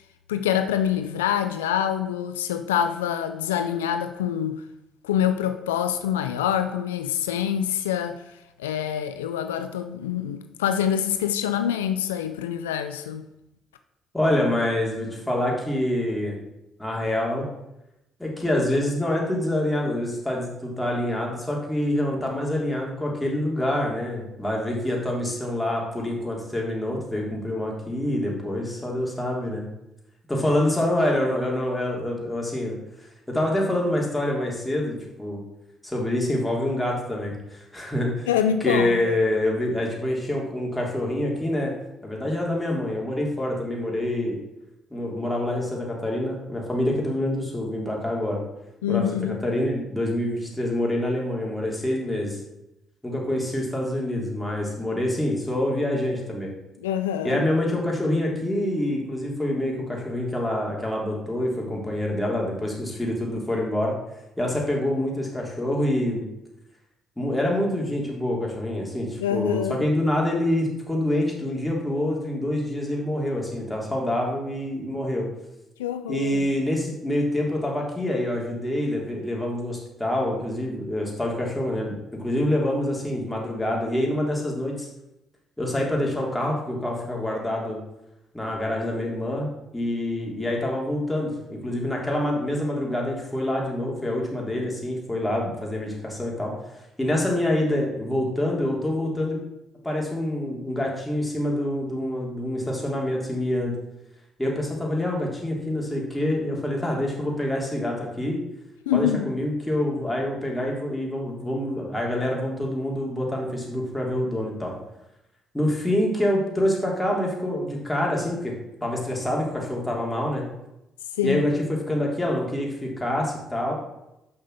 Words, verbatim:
porque era para me livrar de algo, se eu estava desalinhada com com o meu propósito maior, com minha essência. É, eu agora estou fazendo esses questionamentos aí pro universo. Olha, mas vou te falar que a real é que às vezes não é tu desalinhado, às vezes tá, tu tá alinhado, só que já não tá mais alinhado com aquele lugar, né? Vai ver que a tua missão lá, por enquanto, terminou, tu veio cumprir uma aqui e depois só Deus sabe, né? Tô falando só, não era, eu, eu, não- eu, eu- eu, assim, eu tava até falando uma história mais cedo, tipo, sobre isso envolve um gato também. É, me Porque conta. eu, vi- é, tipo, a gente tinha um, um cachorrinho aqui, né? Na verdade era da minha mãe, eu morei fora também, morei, mo- morava lá em Santa Catarina, minha família é aqui do Rio Grande do Sul, vim pra cá agora. Morava em Santa Uhum. Catarina, em dois mil e vinte e três eu morei na Alemanha, morei seis meses. Nunca conheci os Estados Unidos, mas morei sim, sou viajante também. E aí minha Aham. mãe tinha um cachorrinho aqui, e inclusive foi meio que o cachorrinho que ela, que ela adotou e foi companheiro dela depois que os filhos tudo foram embora. E ela se apegou muito a esse cachorro e mu- era muito gente boa o cachorrinho, assim, tipo... Só que Aham. aí do nada ele ficou doente de um dia pro outro, em dois dias ele morreu, assim, ele tava saudável e, e morreu. Que horror. E nesse meio tempo eu tava aqui, aí eu ajudei, leve- levamos no hospital, inclusive, eh, hospital de cachorro, né? Inclusive levamos, assim, de madrugada. E aí numa dessas noites... Eu saí para deixar o carro, porque o carro fica guardado na garagem da minha irmã, e, e aí tava voltando. Inclusive, naquela ma- mesma madrugada, a gente foi lá de novo, foi a última dele, assim, a gente foi lá fazer a medicação e tal. E nessa minha ida voltando, eu tô voltando, aparece um, um gatinho em cima do, do, uma- de um estacionamento, assim, miando. E aí o pessoal tava ali, ah, o gatinho aqui, não sei o quê. E eu falei, tá, deixa que eu vou pegar esse gato aqui. Pode deixar comigo que eu, aí eu vou pegar e, vou, e vamos, vamos, a galera, vamos todo mundo botar no Facebook pra ver o dono e tal. No fim, que eu trouxe pra cá, mas ficou de cara, assim, porque tava estressado que o cachorro tava mal, né? E aí o Sim. gatinho foi ficando aqui, ela não queria que ficasse e tal.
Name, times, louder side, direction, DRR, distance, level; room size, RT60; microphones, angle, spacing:
voice 1, 0.3-4.6 5.0-13.3 38.3-39.1 48.8-49.4 56.8-57.4 69.2-69.8 75.8-76.5 108.9-109.3 121.2-121.5, left 9 dB, 90° left, 9 dB, 0.4 m, -26 dB
voice 2, 14.1-16.3 16.8-17.5 18.2-29.7 30.3-32.8 33.3-35.4 35.8-38.3 38.6-41.7 42.0-44.4 44.9-48.4 48.9-52.4 53.0-56.5 57.2-63.9 64.4-66.2 67.2-75.3 76.1-84.9 85.6-87.8 88.3-96.5 97.0-99.4 99.8-103.7 104.4-108.4 108.9-114.7 115.5-118.5 118.8-120.4 121.2-123.7, left 1 dB, 10° left, -2 dB, 3.4 m, -26 dB
7.0 x 5.4 x 6.6 m, 0.89 s
hypercardioid pair, 50°, 0 cm